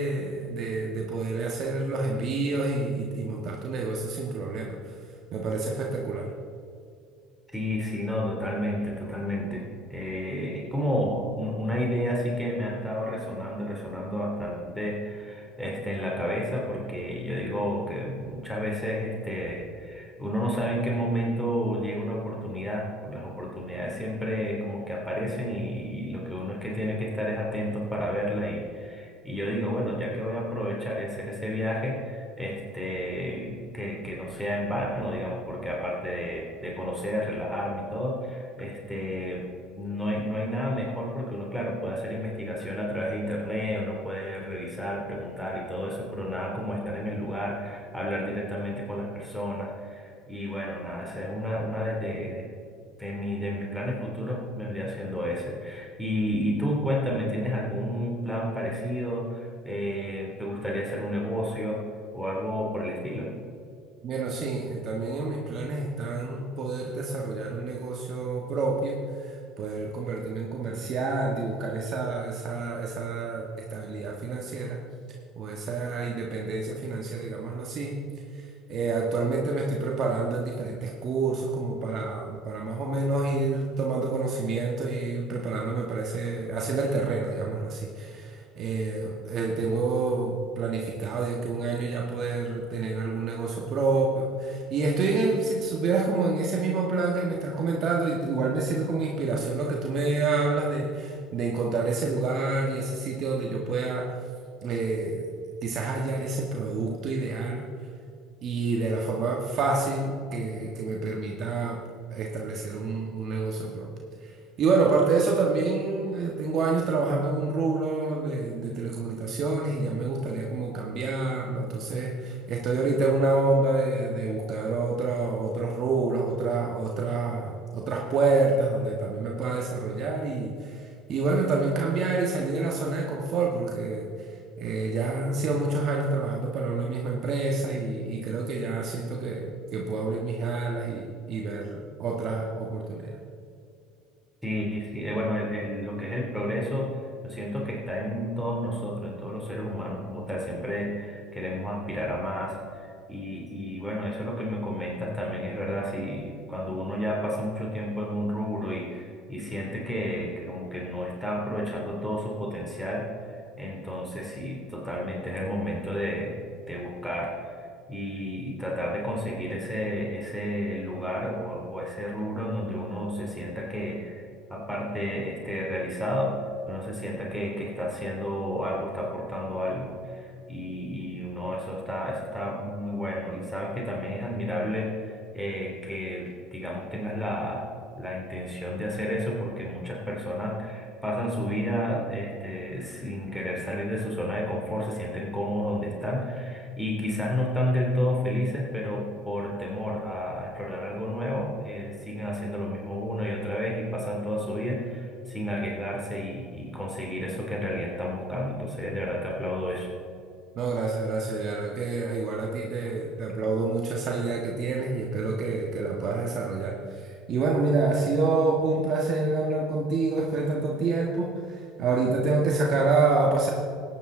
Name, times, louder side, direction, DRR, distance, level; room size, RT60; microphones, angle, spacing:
voice 1, 0.0-4.9 5.3-6.3 64.0-74.8 75.3-78.0 78.3-104.1 104.6-105.2 105.6-107.7 108.4-111.8 112.1-113.9 114.2-114.3 114.6-143.1 210.5-223.5, right 3 dB, 50° right, -1 dB, 1.6 m, -28 dB
voice 2, 7.5-9.6 9.9-39.4 39.7-52.5 53.0-61.8 62.1-63.3 144.4-146.9 147.2-166.3 166.7-167.6 167.9-174.2 174.5-176.3 176.7-187.6 187.9-209.9, equal, ahead, -2 dB, 2.9 m, -31 dB
14.0 x 10.0 x 3.9 m, 2.4 s
hypercardioid pair, 80°, 0 cm